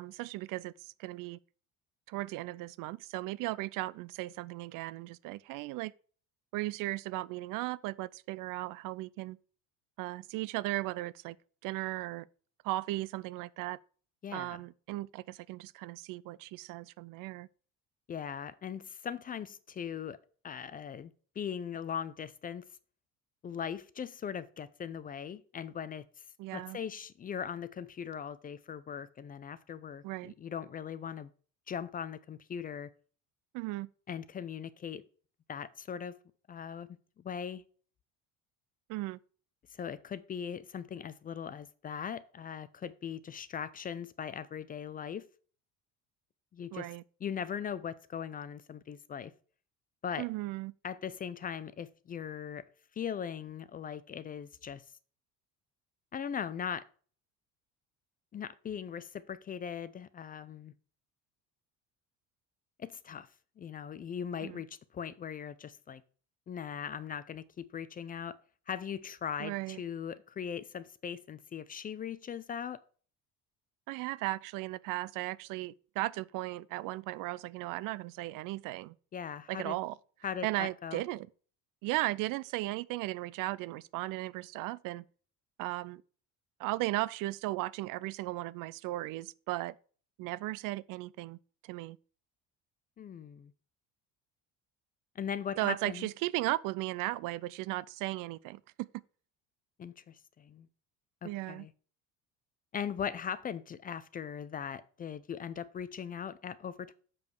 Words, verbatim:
especially because it's going to be towards the end of this month. So maybe I'll reach out and say something again and just be like, hey, like, were you serious about meeting up? Like, let's figure out how we can uh, see each other, whether it's like dinner or coffee, something like that. Yeah. Um, and I guess I can just kind of see what she says from there. Yeah, and sometimes too, uh, being a long distance, life just sort of gets in the way, and when it's let's Yeah, say sh you're on the computer all day for work, and then after work, right. y you don't really wanna jump on the computer Mm-hmm. and communicate that sort of, um, way. Mm-hmm. So it could be something as little as that, uh, could be distractions by everyday life. You just Right. you never know what's going on in somebody's life. But Mm-hmm. at the same time, if you're feeling like it is just, I don't know, not not being reciprocated, um, it's tough. You know, you might Mm-hmm. reach the point where you're just like, nah, I'm not gonna keep reaching out. Have you tried Right. to create some space and see if she reaches out? I have actually in the past. I actually got to a point at one point where I was like, you know, I'm not going to say anything, Yeah. like How at did all. how did And I that go? didn't. Yeah, I didn't say anything. I didn't reach out, didn't respond to any of her stuff. And um, oddly enough, she was still watching every single one of my stories, but never said anything to me. Hmm. And then what So it's like happened? she's keeping up with me in that way, but she's not saying anything. Interesting. Yeah. Okay. And what happened after that? Did you end up reaching out at over time?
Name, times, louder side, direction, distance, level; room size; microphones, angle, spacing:
voice 1, 0.0-1.4 2.1-5.9 6.5-9.4 10.0-11.4 11.6-12.3 12.6-13.8 14.3-17.5 26.4-26.8 30.0-30.3 33.5-33.9 38.9-39.2 46.7-47.0 50.2-50.7 64.4-64.6 69.4-69.8 73.9-78.9 79.5-79.9 80.4-81.3 81.8-85.0 85.6-86.0 86.6-89.7 90.2-91.4 91.6-92.0 95.6-98.9 101.2-101.7, right 18 dB, 70° right, 0.5 m, -36 dB
voice 2, 14.2-14.6 18.1-20.2 20.4-21.1 21.4-22.6 23.4-26.2 26.5-31.3 31.7-32.9 34.1-35.0 35.5-36.2 36.5-36.9 37.2-37.6 39.7-45.3 46.5-46.9 47.2-49.3 50.0-50.3 50.8-52.6 53.0-54.8 56.1-56.8 58.3-60.7 62.8-63.3 63.6-66.0 66.5-68.4 68.7-72.8 79.1-79.8 80.2-81.0 93.0-93.5 95.2-96.1 99.8-100.7 101.2-101.7 102.7-106.9, left 8 dB, 25° left, 0.4 m, -39 dB
7.1 x 5.2 x 4.6 m
cardioid pair, 125°, 34 cm